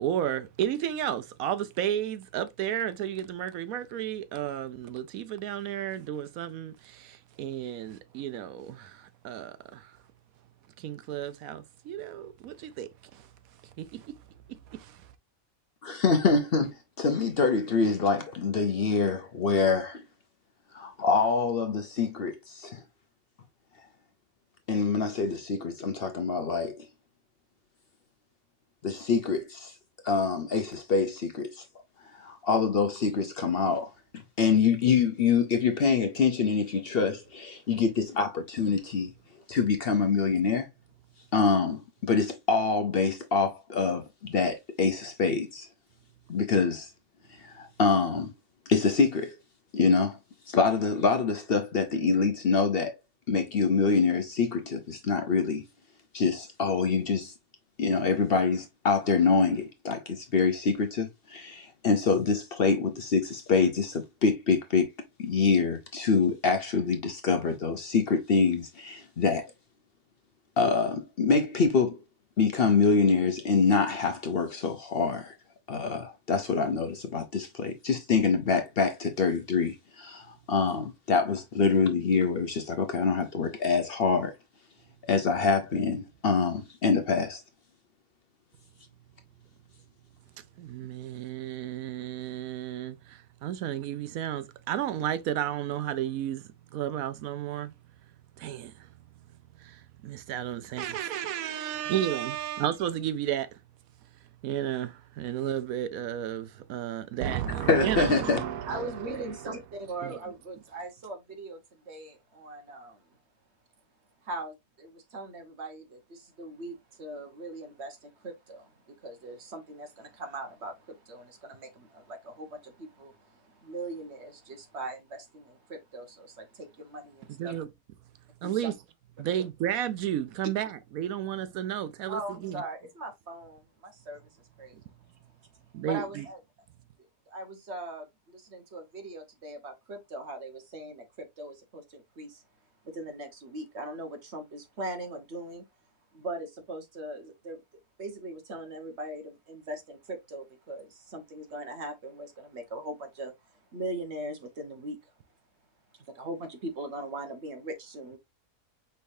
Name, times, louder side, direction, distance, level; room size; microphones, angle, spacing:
voice 1, 0.0-10.0 10.8-13.3 13.8-14.2 14.5-15.1 90.6-97.7 98.4-98.9 99.6-103.6 104.4-109.3 110.0-110.2 127.3-127.7 128.4-128.7 129.2-132.6 135.7-136.3, right 11 dB, 85° right, 1.1 m, -33 dB
voice 2, 15.8-20.0 20.7-22.8 24.7-26.9 28.8-29.7 30.0-31.6 32.2-39.1 39.5-40.7 41.3-45.7 46.3-46.9 47.4-48.3 48.7-49.3 49.7-50.2 50.5-52.9 53.3-55.6 56.1-57.3 57.8-64.9 65.2-69.4 70.6-72.0 72.4-75.3 75.7-84.3 85.1-87.4 107.7-108.4, left 5 dB, 55° left, 0.8 m, -25 dB
voice 3, 108.7-111.6 111.8-113.0 114.2-127.6 128.4-128.7 132.1-134.9 135.9-136.4 137.3-142.4 142.8-145.6 146.1-147.6 148.0-153.3 153.7-155.0 156.1-158.2, right 2 dB, 55° right, 1.3 m, -40 dB
5.4 x 3.3 x 2.6 m
omnidirectional pair, 1.5 m